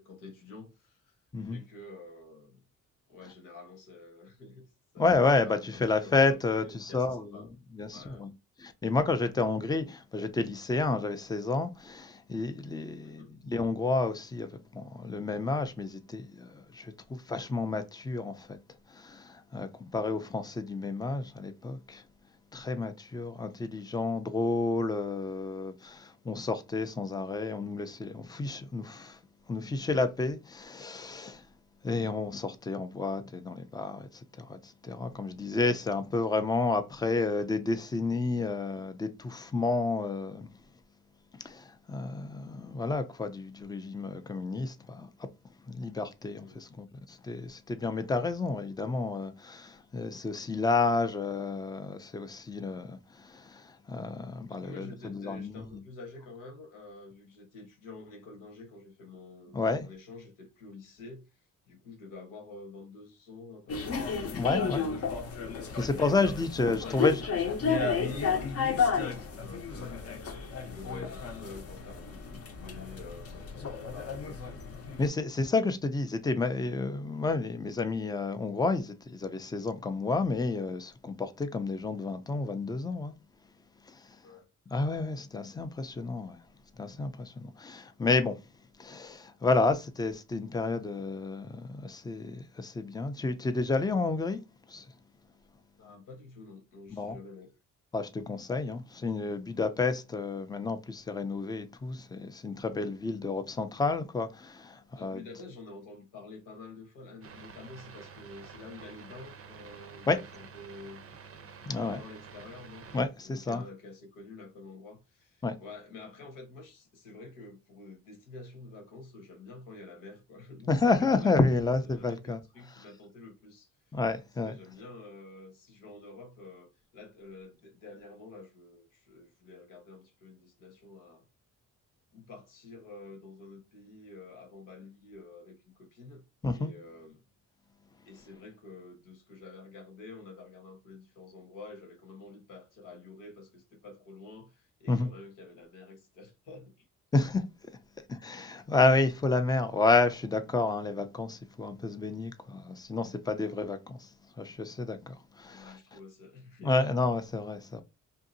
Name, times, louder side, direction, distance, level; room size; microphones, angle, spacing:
voice 1, 0.0-2.6 3.1-4.7 4.9-7.5 7.9-8.3 13.0-13.4 46.4-46.6 54.5-61.3 61.6-64.1 64.4-65.2 65.9-70.2 70.6-74.5 75.2-75.3 84.2-84.5 95.8-97.5 105.0-111.0 111.7-112.9 113.2-121.5 121.8-124.0 124.4-131.3 132.1-136.2 136.5-137.2 138.0-146.9 153.5-153.6 155.5-156.8, left 3 dB, 90° left, 1.1 m, -48 dB
voice 2, 5.0-7.5 7.7-8.3 8.6-18.6 18.9-22.0 22.5-29.2 29.5-31.4 31.8-40.5 41.4-45.1 45.7-55.7 59.5-59.9 64.3-64.9 65.8-67.2 75.0-83.1 83.9-84.0 84.7-86.4 86.8-88.4 88.8-94.4 94.7-94.9 96.9-97.2 97.9-105.2 110.1-110.2 111.7-112.0 112.9-113.6 115.4-115.5 120.7-122.4 123.9-124.6 136.4-136.7 144.9-145.1 147.1-147.4 148.1-154.1 154.4-155.8 156.6-157.8, left 3 dB, 15° left, 0.4 m, -30 dB
sound 1, 63.7-75.1, left 5 dB, 50° left, 0.7 m, -32 dB
Radio Static Short Wave very quiet, 107.2-113.0, right 6 dB, 45° right, 0.5 m, -49 dB
2.8 x 2.6 x 2.6 m
cardioid pair, 100°, 31 cm